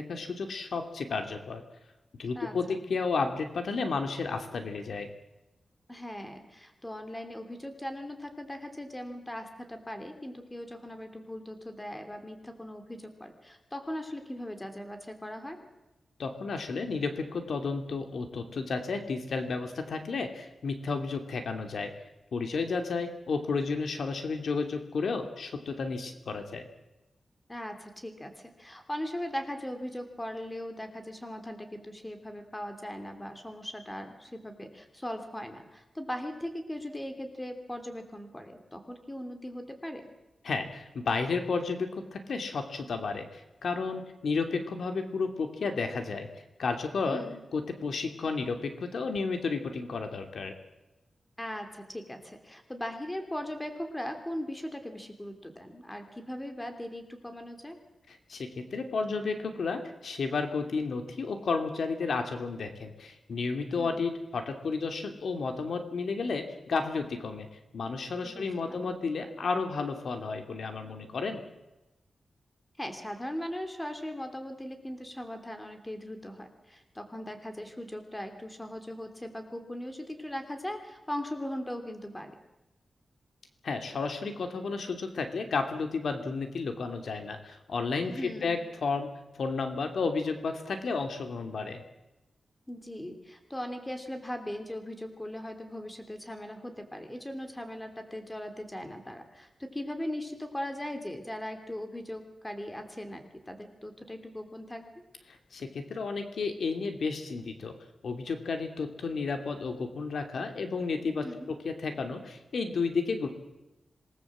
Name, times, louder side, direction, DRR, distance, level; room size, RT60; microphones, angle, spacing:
voice 1, 0.0-1.6 2.2-5.1 16.2-21.9 22.3-26.7 40.4-46.3 46.6-47.2 47.5-50.5 58.1-67.5 67.7-71.4 83.6-89.1 89.3-91.8 105.3-107.7 108.0-113.3, left 4 dB, 70° left, 6 dB, 2.8 m, -32 dB
voice 2, 5.9-15.6 27.5-40.1 47.0-47.4 51.4-57.8 63.8-64.0 68.2-68.9 72.8-82.3 88.1-88.6 92.7-104.9 111.2-111.5, left 1 dB, 10° left, 6 dB, 3.0 m, -39 dB
27.0 x 19.5 x 7.5 m, 0.99 s
wide cardioid pair, 145°, 0 cm